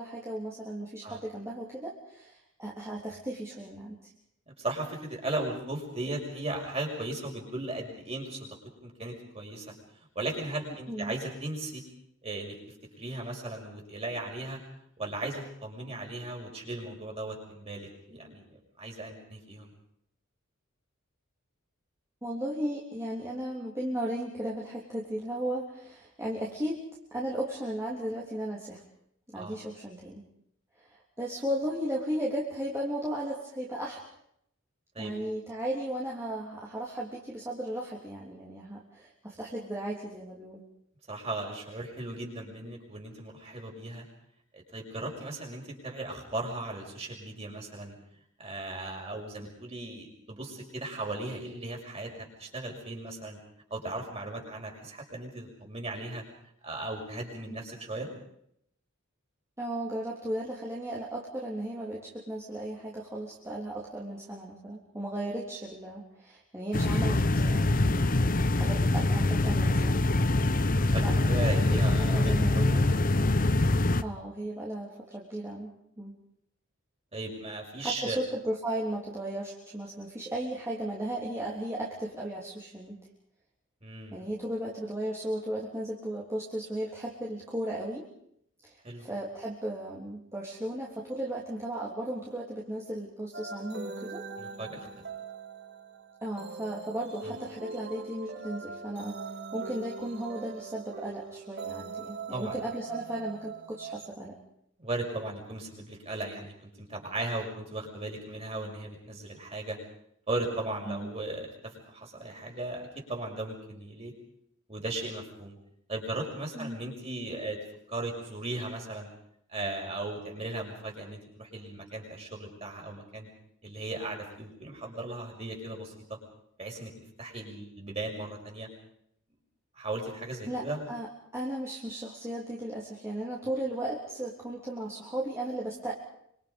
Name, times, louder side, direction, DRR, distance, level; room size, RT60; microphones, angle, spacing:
voice 1, 0.0-4.1 10.9-11.2 22.2-26.8 27.1-28.8 29.3-30.2 30.8-34.0 35.0-40.6 59.6-67.8 68.3-70.0 70.9-73.0 74.0-75.7 76.0-76.1 77.8-83.0 84.1-88.0 88.6-94.2 96.2-99.2 99.5-104.4 110.9-111.1 116.5-116.8 130.5-131.1 131.3-135.9, right 1 dB, 15° right, -4 dB, 3.4 m, -35 dB
voice 2, 4.5-11.8 12.2-12.6 13.0-14.6 15.0-19.7 29.3-29.5 34.9-35.1 41.1-44.0 44.5-47.9 48.4-53.4 53.7-56.2 56.6-58.1 70.7-72.4 72.7-72.8 77.1-78.2 83.8-84.2 88.8-89.0 94.4-95.0 97.2-97.3 102.3-102.6 104.8-109.8 110.3-114.1 114.7-115.6 115.9-117.6 117.9-119.1 119.5-123.3 123.6-126.2 126.6-126.9 127.2-128.7 129.7-130.8, right 2 dB, 30° right, 0 dB, 6.6 m, -37 dB
sound 1, 66.7-74.0, left 2 dB, 40° left, 1.0 m, -24 dB
sound 2, 93.3-104.1, right 4 dB, 55° right, 2.4 m, -41 dB
26.0 x 26.0 x 5.4 m, 0.73 s
head